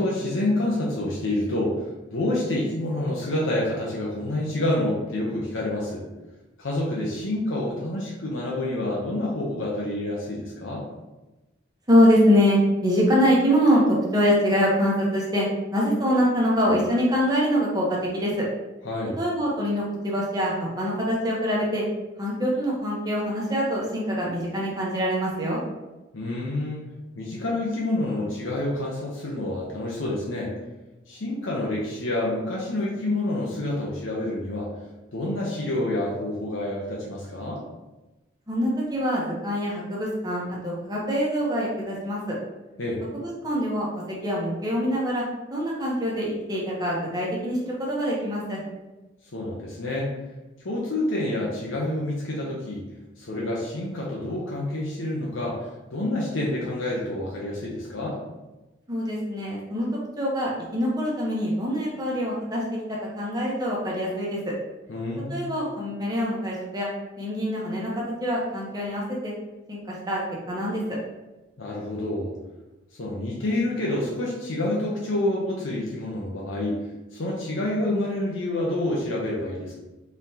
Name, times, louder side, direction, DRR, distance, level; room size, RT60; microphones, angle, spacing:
voice 1, 0.0-6.3 6.6-10.8 18.8-19.2 26.1-26.8 27.2-30.5 31.1-34.7 35.1-37.6 42.8-43.0 49.3-50.1 50.6-52.8 53.2-58.2 64.9-65.5 71.6-72.3 73.0-79.7, left 1 dB, 90° left, -4 dB, 0.8 m, -28 dB
voice 2, 11.9-15.5 15.7-18.5 19.2-21.8 22.2-25.6 38.5-42.3 43.1-45.2 45.5-48.6 58.9-59.9 60.2-62.6 63.2-64.5 65.3-66.9 67.2-69.3 69.7-70.2 70.5-70.8, equal, 20° right, -4 dB, 1.0 m, -24 dB
4.1 x 3.4 x 2.8 m, 1.1 s
head